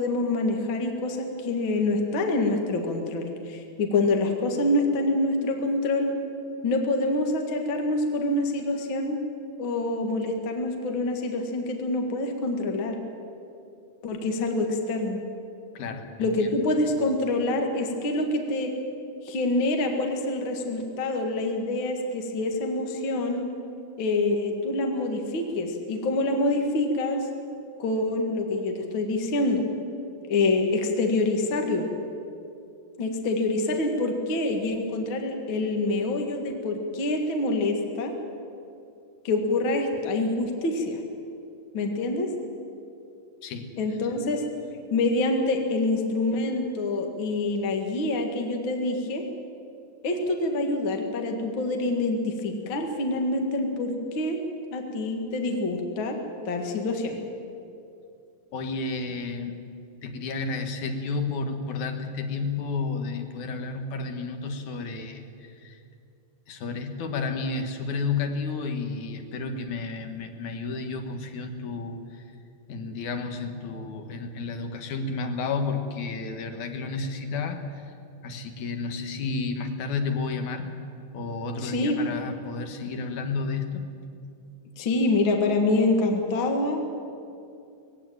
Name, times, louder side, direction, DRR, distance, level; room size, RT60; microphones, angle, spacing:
voice 1, 0.0-6.1 6.6-9.2 9.6-13.0 14.0-15.2 16.2-18.7 19.2-23.5 24.0-27.3 27.8-29.7 30.3-31.9 33.0-38.1 39.2-41.0 41.7-42.3 43.8-44.4 44.9-49.2 50.0-54.4 54.7-56.2 56.5-57.2 81.6-82.0 84.8-86.9, left 2 dB, 45° left, 3 dB, 2.2 m, -26 dB
voice 2, 15.7-16.5 43.4-43.7 58.5-59.5 60.0-65.8 66.5-72.0 72.7-77.9 78.2-80.7 81.1-83.9, left 4 dB, 70° left, 5 dB, 2.8 m, -31 dB
19.0 x 16.5 x 9.1 m, 2.6 s
omnidirectional pair, 3.6 m